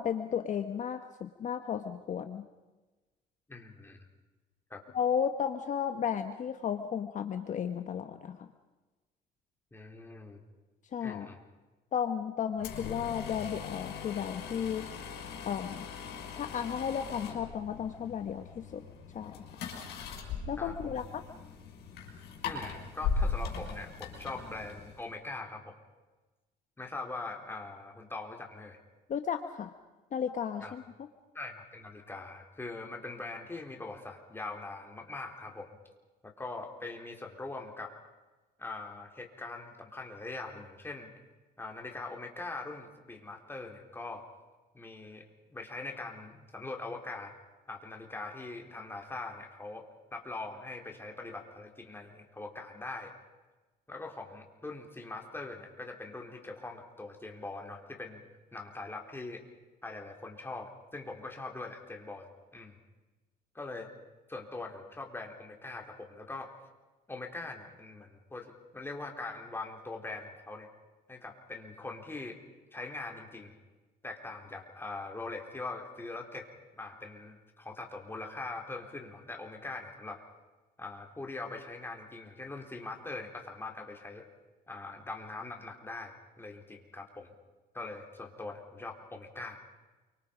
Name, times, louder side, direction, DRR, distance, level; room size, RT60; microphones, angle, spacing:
voice 1, 0.0-2.4 4.9-8.5 10.9-11.3 11.9-14.9 15.4-15.9 16.3-18.8 19.1-19.4 20.5-21.2 29.1-29.7 30.1-30.8, left 8 dB, 50° left, 7 dB, 1.3 m, -34 dB
voice 2, 3.5-4.1 4.7-4.8 9.7-10.4 11.0-11.4 20.6-20.7 22.4-25.8 26.8-28.8 30.6-30.7 31.3-35.8 36.2-38.0 38.6-41.1 41.6-44.2 44.7-45.3 45.5-47.3 47.7-53.1 53.9-58.2 58.5-59.4 59.8-62.8 63.5-63.9 64.3-66.5 67.1-70.7 71.1-72.4 72.7-73.5 74.0-76.5 76.8-80.2 80.8-84.3 84.7-87.3 87.7-89.6, left 3 dB, 15° left, 2 dB, 3.7 m, -42 dB
sound 1, 12.6-25.1, left 5 dB, 75° left, 5.8 m, -39 dB
28.5 x 25.0 x 5.2 m, 1.2 s
cardioid pair, 110°, 17 cm